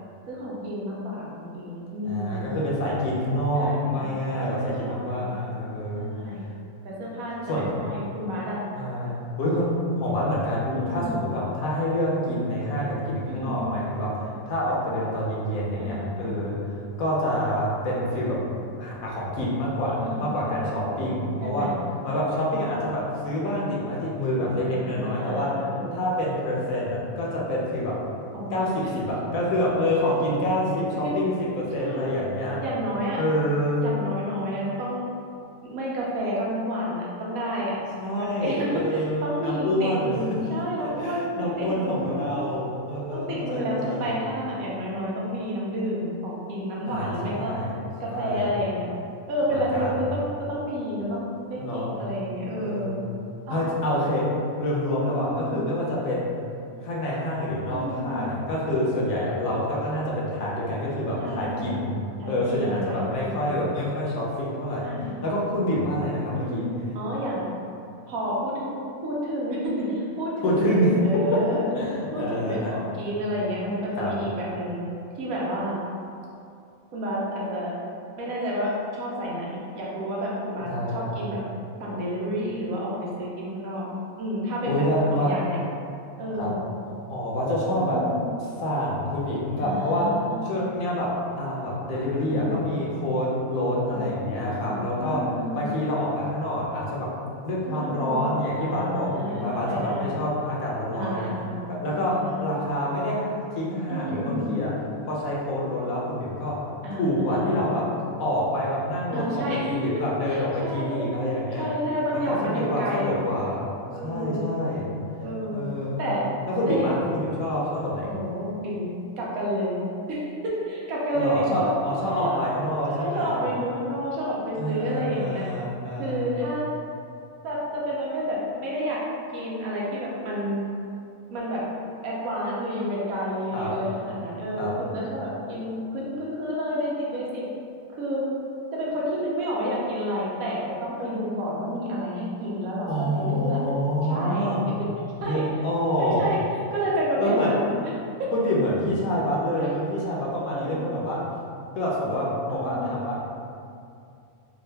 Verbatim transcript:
ซื้อของกินมากกว่าของกิน อือา ก็คือเป็นสายกินข้างนอใช่ กไม่ง่าย ๆ แล้วก็ใส่กินมากกว่า เออ ใช่ แต่เสื้อผ้านี่สส่่วน บ่อย คุณบาสอะ? ใช่ อุ๊ย ของ ของบาสเหมือนกัน อืถ้าสมมุติแบบ ถ้าให้เลือกกินในห้างกับกินข้างนอก หมายถึงแบบถ้าออกไปเดินตอนเย็น ๆ อย่างเงี้ย เออ ก็จะเป็นฟีลแบบหาของกินมากกว่า อืม มากกว่าการชอปปิง เพใชราะ่วไห่าม? เหมือนแบบชอปปิงอาจจะแบบซื้อบ้างติดไม้ติดมือแบบเล็ก ๆ น้อย ๆ แต่ว่าเออ ถ้าเป็นเปอร์เซ็นต์อะ ก็จะเป็นฟีลแบบ เก้าของกิน สิบ สิบ อะ ก็คือแบบ เออ ของกิน เก้าสิบ ชอปปิง สิบเปอร์เใชซ็นต์ ่ อะไรอย่างเงี้ย อย่างน้อยอเอะ อ อย่างน้อย ๆ อะต้อง ไม่กาแฟก็น้ำหวานอะ ต้องได้อะ ใช่ ต้อง เออ ต้องนมี้ำอ้วติด น ใช่ น้ำอ้วนต้นองน้ำตสิ้ด วนของเรา เออ ๆ เขต้องติด้าใจ มือแล้วจะไปห้างอะ อย่างน้อย ๆ ต้องมีน้ำดื่ม ของกิน น้ำหอวา าน หรือใชไม่ก็กาแฟ ่ อะไรอย่างเงี้ย เออ เวลาเดินๆ ก็ต้อง ก็ต้องมี ก็ต้องได้เนกาิะ น อะไรอย่างเงี้ย เออ เออ ออา จ อา โอเค รวม ๆ เลยว่ะ ก็คือไม่ว่าจะเป็นข้างในห้างหรือนอกห้างอะ ก็คือส่วนใหญ่อะเราก็ ก็น่าจะเป็นทางเดียวกัน ก็คือแบบทางกิน เออ ส่วนใหญ่อาจจะแบบไม่ค่อยแบบ ไม่ค่อยชอปปิงเท่าไร อา แล้วก็คุณบิ่มว่าอะไรนะครับเมื่อกี้? อ๋อ อย่าง พอพูด พูดถึง พูดถพูด ถึง ถึง เออ พูดถึงเรื่องเออ ของกิน อะไรอย่างเงี้ย มันก็จคะรมัีบ อีกแบบหนึ่งที่แบบว่า คุณบาสอาจจะไม่แน่ใจว่าชอบสายไหน อยากรู้ว่าแบบคุณบาสได้ ชอบกินแบบสั่งดิลิเวอรี หรือว่าออกไปซื้อกินข้างนอก อืม ถ้าเป็อุน๊แย บบ บ บางอย่างเนี่ย เออ ครับ อ๋อ บาสจะชอบแบบสั่งคุณบิ่ม แบอบเพราะว่าา ช่วงเนี้ยแบบ อ่า แบบดิลิเวอรีอะก็มีโคดลด อะไรอย่างเงี้ยครับ แล้วก็บางทีเราออกไปข้างนอกอะ อาจจะแบบด้วยคอืวามร้อม นอย่างที่บาสบอกคุณบิ่มว่า บาสจะแบบไม่ชอบอากาศรอ้า อน ๆ อย่างเงี้ย ก แล้วก็ราคาไม่ได้ทิ้งห่าง หรือบางทีอะพอใช้โคดลดแล้วคุณบิ่ม ก็อถูกกว่าที่เราา แบบออกไปแบบนั่งเออ ใชรถขอ่ งกิน หรือแบบเดินออกไปใช่ กินอีก อะไรอย่างเงใี้ย ช่ ๆ บามันก็จะมงอย่างมันอยีู่ไกล ความสะดวกกว่า เอใอ ช่ เออ ๆ เออ แต่ แล้วคุณแต่ บิ่มอะ คุณบิ่มชอบ ชอบแบบไหน? โอ้โฮ บิ่มกลับกันเลย กลับกันเเลหรอ? ย บิ่มชอบ ชอบ อ๋อ ชอบออกไปข้างนอกใชใช่ ไหม? ชอบออกไปดูข้างนอก ชอบออกไปเออ ซื้อ อะไรอย่างเงี้ย ๆ ๆ คือถ้า จะ จะเป็นประเภทแบบไม่ได้อยากกินอะไรที่แบบมัน มันแบบ แอดวานซ์ หรืออยู่ไกล ครัๆ บ อะไรขนาดนั้น เออ ครับ คุณก็จะแบบกินพื้น ๆ ๆ เลย เบสิก เบสิก คือจะเป็นคนที่นึกไม่ออกว่าอยากกินอะไร แต่จะต้องไปดูก่อนว่ามีอะไรให้กิน แล้วเราอ๋อ ค่อยไปเลือก ใช่ ใช่ นึกออใช่ ก ๆ ก็เลยเป็นประเเออ เหมือน ภทนั้น คุณบิ่มเหมือนพี่ชายบาสเลย คือพี่ชายบาสประมาณนี้เลย เหมือนแบบว่า คือแบบสมมุติว่า บอกว่า ถามว่า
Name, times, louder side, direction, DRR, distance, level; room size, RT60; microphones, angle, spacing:
voice 1, 0.3-2.4 3.6-5.3 6.0-6.4 6.8-8.6 10.7-11.2 13.3-13.9 15.8-16.4 20.0-21.7 24.4-26.0 28.3-28.9 31.0-31.2 31.8-32.1 32.6-33.2 33.8-35.1 35.6-37.8 38.4-42.4 43.1-47.6 48.0-48.9 49.3-53.0 53.5-53.7 55.2-55.7 57.7-58.3 61.2-61.7 62.2-63.6 64.8-65.1 66.3-67.5 68.1-68.7 69.0-71.7 72.1-74.8 75.2-75.8 76.9-77.7 78.2-81.4 81.8-83.9 84.2-85.6 86.2-86.7 87.7-88.3 89.6-90.6 91.8-92.6 93.9-95.8 97.6-100.1 100.9-101.6 101.9-102.5 103.9-104.5 106.8-107.8 109.1-111.1 111.6-113.2 113.9-114.5 115.2-115.7 116.0-116.3 116.7-116.9 118.0-119.8 120.1-121.7 122.1-122.4 122.9-125.5 126.0-126.7 127.4-129.0 129.3-130.6 131.3-131.6 132.0-137.4 137.9-138.3 138.7-143.6 144.1-144.5 145.2-145.4 146.0-146.4 146.7-147.9 148.2-148.3 149.5-149.7 150.5-150.8 152.5-153.0, equal, 85° right, -5 dB, 1.2 m, -30 dB
voice 2, 2.0-6.1 7.5-7.8 8.7-16.7 17.0-18.5 18.8-25.6 25.9-28.1 28.5-32.6 33.2-33.9 38.0-40.4 41.0-44.2 46.9-47.8 48.1-48.5 49.5-49.9 51.6-51.9 52.5-53.0 53.5-56.3 56.8-62.0 62.3-64.9 65.2-66.7 70.4-72.8 74.0-74.1 80.6-81.2 84.7-85.4 86.3-86.6 87.1-88.1 88.6-95.3 95.5-97.1 97.4-101.3 101.7-104.7 105.0-111.7 112.1-113.8 114.0-114.9 115.5-118.1 121.1-123.4 124.6-126.5 133.5-133.8 134.6-134.8 142.9-144.7 145.2-146.2 147.2-147.5 148.3-151.3 151.7-153.3, left 1 dB, 75° left, -4 dB, 1.1 m, -27 dB
3.6 x 2.3 x 3.3 m, 2.5 s
omnidirectional pair, 1.5 m